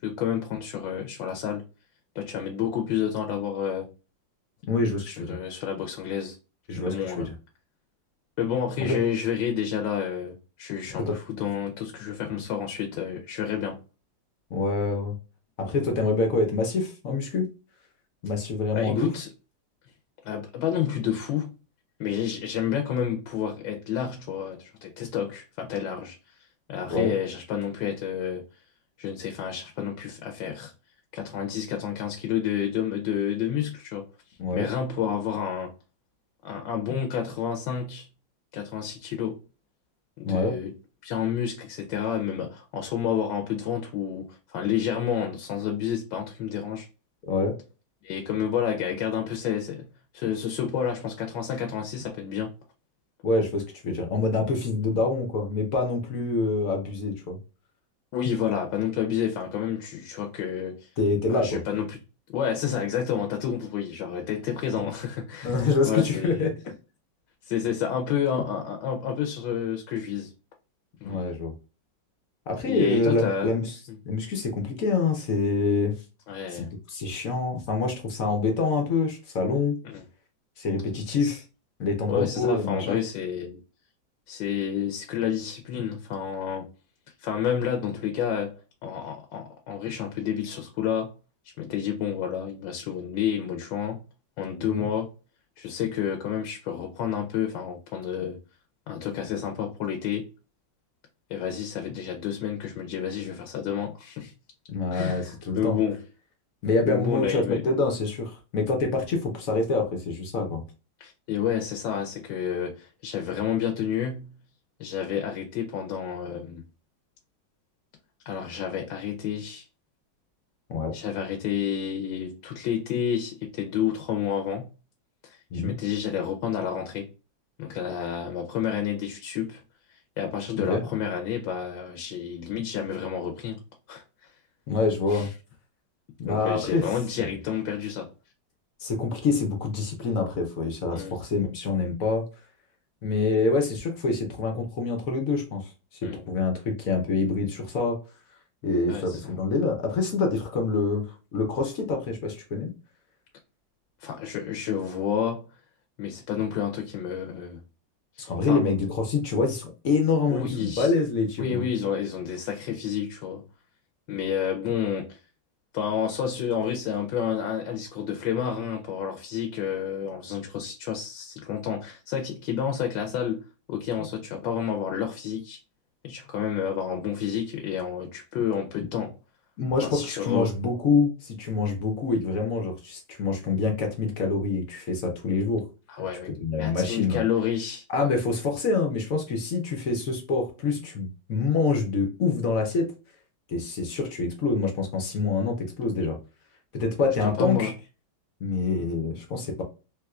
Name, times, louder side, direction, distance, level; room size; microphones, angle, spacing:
voice 1, 0.0-1.6 2.1-3.9 5.0-6.4 6.8-7.3 8.4-13.8 15.6-15.7 18.7-19.3 20.2-21.5 22.0-26.4 26.7-28.4 29.0-30.7 31.1-35.7 36.4-38.1 38.5-39.4 40.2-40.7 41.0-46.9 48.0-52.5 58.1-60.9 61.3-62.0 62.3-66.5 67.4-70.3 71.0-71.2 72.6-73.5 73.9-74.0 76.3-76.7 79.8-80.0 81.0-81.4 82.1-83.6 84.3-86.7 87.2-91.1 91.6-94.0 94.4-95.1 95.6-98.4 98.9-100.3 101.3-104.3 104.9-106.0 106.8-107.6 111.0-114.4 114.8-116.6 118.3-119.7 120.9-124.7 125.2-127.1 127.6-129.6 129.9-133.6 133.9-134.3 135.1-135.3 136.2-138.1 140.9-141.1 146.0-146.2 148.9-149.3 154.0-155.4 156.0-157.6 158.2-158.6 160.3-160.9 161.4-163.4 164.1-165.2 165.7-175.6 176.0-179.1 179.8-180.5 185.9-186.3 186.6-187.8 197.2-197.7 198.8-198.9, left 9 dB, 80° left, 1.3 m, -30 dB
voice 2, 4.7-5.4 6.7-7.3 8.8-9.0 11.1-11.2 14.5-15.1 15.6-17.5 18.2-19.1 26.9-27.1 34.4-34.7 40.3-40.6 47.3-47.5 53.2-57.4 61.0-61.6 65.4-66.5 71.0-71.5 72.5-73.7 74.1-76.0 76.5-79.8 80.6-81.4 81.8-83.0 94.6-94.9 104.7-105.8 106.6-110.6 120.7-120.9 125.5-125.7 130.7-130.8 134.7-135.3 136.2-136.9 137.2-137.3 138.8-142.2 143.0-145.7 146.0-148.0 148.6-151.1 151.3-152.7 158.2-161.7 179.6-185.6 186.4-187.2 187.9-192.9 193.5-196.2 196.7-197.7 198.4-199.6, left 4 dB, 65° left, 0.9 m, -26 dB
3.4 x 2.9 x 2.3 m
omnidirectional pair, 2.1 m